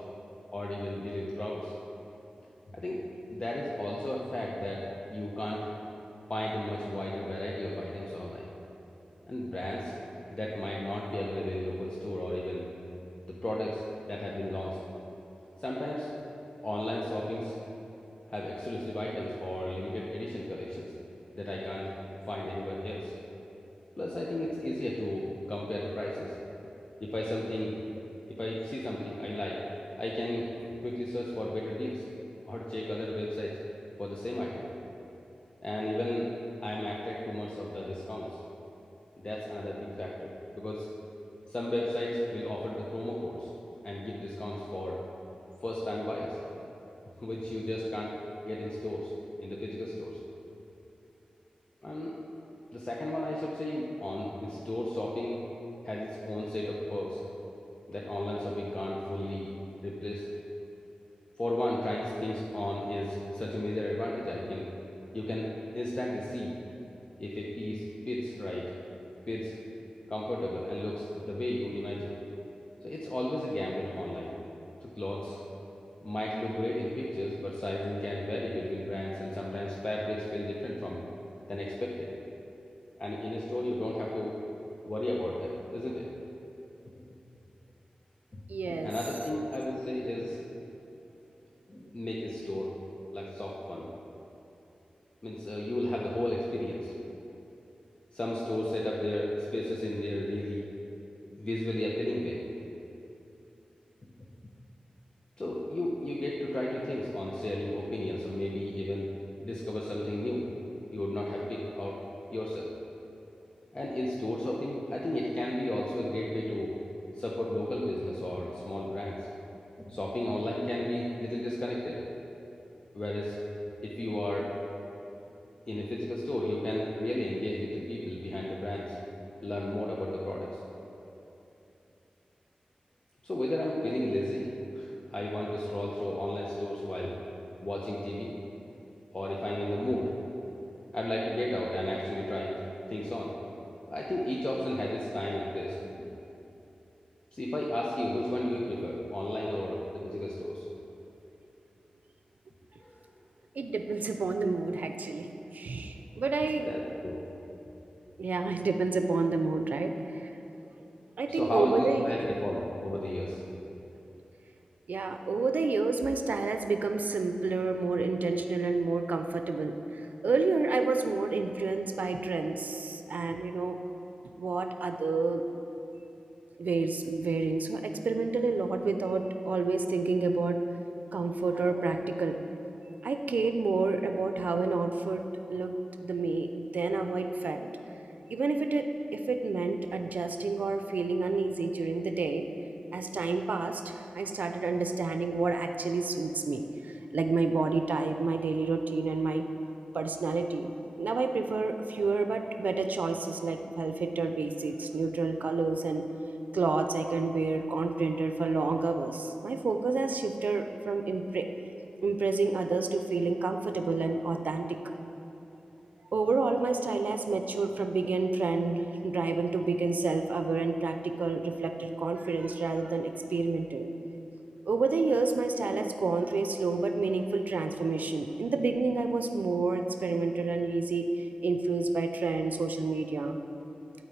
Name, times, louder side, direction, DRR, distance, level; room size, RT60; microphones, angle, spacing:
voice 1, 0.5-1.7 2.7-3.0 3.3-4.8 5.1-5.7 6.3-8.5 9.3-9.9 10.3-12.6 13.3-14.8 15.6-16.1 16.6-17.5 18.3-20.9 21.3-21.9 22.2-23.1 24.0-26.3 27.0-27.7 28.4-29.6 30.0-30.5 30.8-32.1 32.5-33.6 34.0-34.7 35.6-36.3 36.6-38.4 39.2-40.9 41.5-43.5 43.8-45.0 45.6-46.4 47.2-48.1 48.5-49.1 49.4-50.2 51.8-52.2 52.7-55.4 55.8-57.2 57.9-59.5 59.8-60.3 61.4-64.7 65.1-65.5 65.7-66.5 67.2-68.7 69.3-69.5 70.1-72.2 72.8-74.4 74.8-75.4 76.0-81.0 81.5-82.1 83.0-84.3 84.9-86.1 86.9-87.2 88.3-90.4 91.7-92.7 93.1-93.9 95.2-96.9 98.1-100.6 101.4-102.4 104.2-104.3 105.4-109.1 109.4-112.0 112.3-112.7 113.7-116.7 117.1-119.3 119.9-122.0 122.9-123.4 123.8-124.5 125.7-129.0 129.4-130.6 133.2-137.1 137.6-138.3 139.1-140.3 140.9-142.5 142.9-143.3 143.9-145.8 147.3-150.6 152.8-153.0 156.7-157.2 161.3-163.4, left 1 dB, 40° left, -4 dB, 1.0 m, -34 dB
voice 2, 88.5-88.9 153.6-156.7 158.2-159.9 160.2-160.3 161.2-162.1 164.9-173.8 174.4-175.4 176.6-180.6 181.1-182.4 183.0-185.2 185.5-187.7 188.3-192.5 192.9-199.4 199.9-200.7 201.0-206.1 206.5-211.5 212.0-214.8 216.1-223.9 224.6-233.4, right 3 dB, 85° right, 6 dB, 0.6 m, -29 dB
11.0 x 5.0 x 8.4 m, 3.0 s
wide cardioid pair, 80°, 3 cm